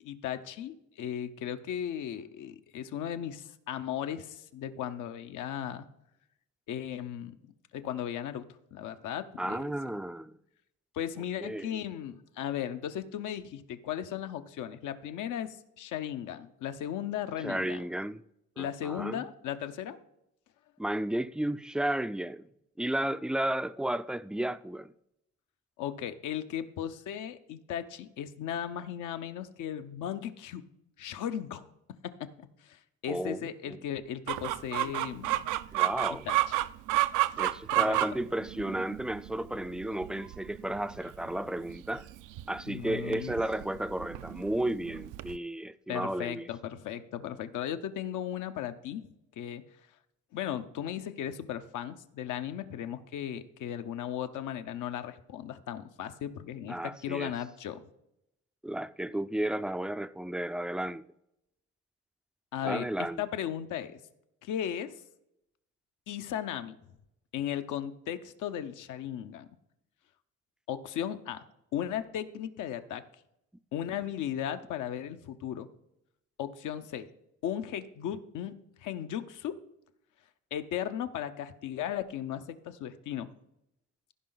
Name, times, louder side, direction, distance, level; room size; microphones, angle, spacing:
voice 1, 0.0-5.9 6.7-9.6 10.9-17.8 18.6-20.0 25.8-30.6 31.0-31.6 32.0-35.4 36.1-36.6 37.3-37.4 37.8-38.0 42.7-43.4 45.9-49.0 49.4-49.6 50.3-57.8 62.5-64.0 64.4-64.9 66.1-66.7 67.3-69.5 70.7-71.4 71.7-73.0 73.7-75.7 76.4-77.1 77.4-79.6 80.5-83.3, left 10 dB, 85° left, 0.8 m, -36 dB
voice 2, 9.4-10.3 11.4-11.8 17.4-18.2 18.6-19.2 20.8-22.5 22.8-24.9 33.1-33.8 34.8-34.9 35.7-36.3 37.4-42.1 42.5-46.5 56.7-57.3 58.6-61.0 62.6-63.2, right 1 dB, 5° right, 0.3 m, -33 dB
Chicken rooster, 34.3-45.4, right 16 dB, 85° right, 0.5 m, -32 dB
15.0 x 5.3 x 3.9 m
cardioid pair, 90°, 30 cm